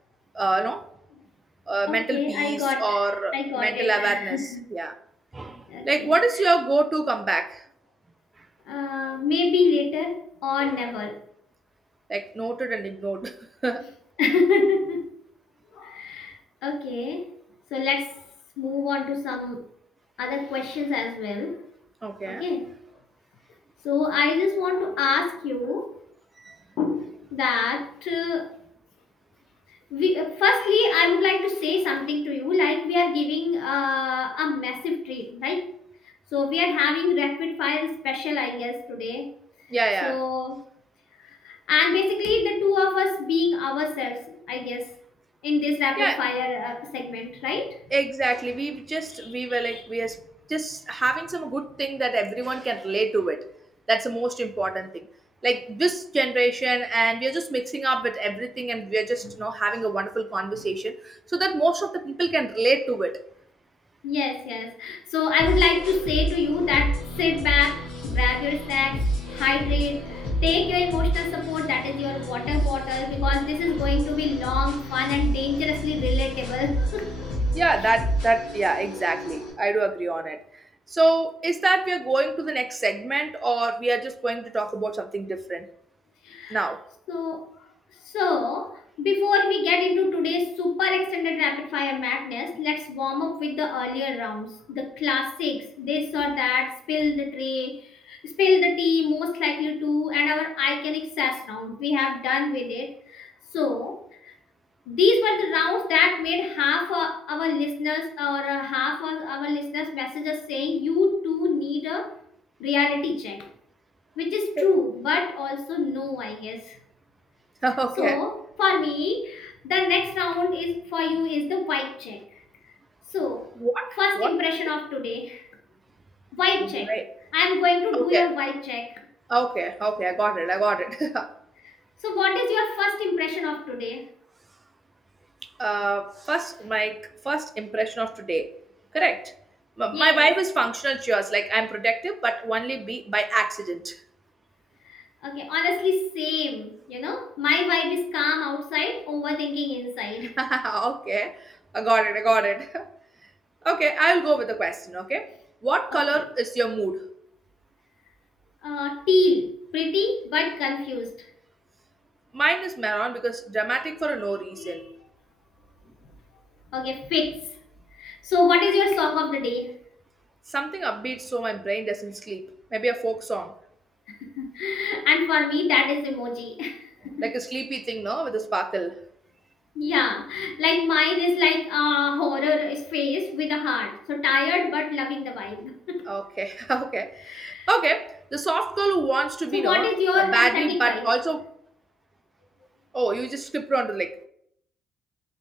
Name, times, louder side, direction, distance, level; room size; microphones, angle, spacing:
voice 1, 0.3-0.8 1.7-5.0 5.3-7.6 10.6-10.8 12.1-13.4 13.6-13.9 22.0-22.5 26.4-26.6 39.7-40.2 46.0-46.2 47.9-50.2 50.5-53.5 53.9-55.0 55.4-63.2 77.5-85.7 86.5-86.8 114.6-114.7 117.6-118.2 123.6-124.3 126.9-127.0 127.9-128.3 129.3-131.3 135.6-138.5 138.9-139.3 139.8-144.0 150.4-152.9 153.6-155.3 155.6-157.0 162.3-164.8 170.5-173.5 177.2-179.0 186.1-189.9 190.1-191.5 192.9-194.2, right 2 dB, 25° right, 0.3 m, -25 dB
voice 2, 1.9-3.0 3.3-4.6 5.7-6.1 8.7-11.1 14.2-15.0 15.7-16.3 16.6-17.2 17.7-18.1 18.6-19.6 20.2-21.5 22.2-22.6 23.8-25.9 26.8-28.5 29.9-35.6 36.3-39.3 40.0-40.6 41.4-44.8 45.4-47.8 49.2-49.8 64.0-69.0 69.3-77.1 86.2-86.6 87.1-87.4 88.1-88.7 89.0-97.8 98.1-104.0 104.2-104.3 104.9-112.1 112.6-113.4 114.2-116.8 118.0-118.3 118.6-122.2 123.1-123.5 124.0-125.5 126.3-126.9 127.3-128.9 132.0-134.1 139.9-140.3 144.9-150.3 156.1-156.2 158.6-159.5 159.7-161.1 163.9-164.2 164.6-164.8 166.7-167.4 168.0-169.7 174.4-176.8 179.8-186.0 187.3-187.7 189.5-191.1, left 4 dB, 75° left, 0.6 m, -25 dB
sound 1, 65.4-79.5, right 1 dB, 90° left, 1.0 m, -29 dB
3.0 x 2.7 x 3.0 m
hypercardioid pair, 55°, 0 cm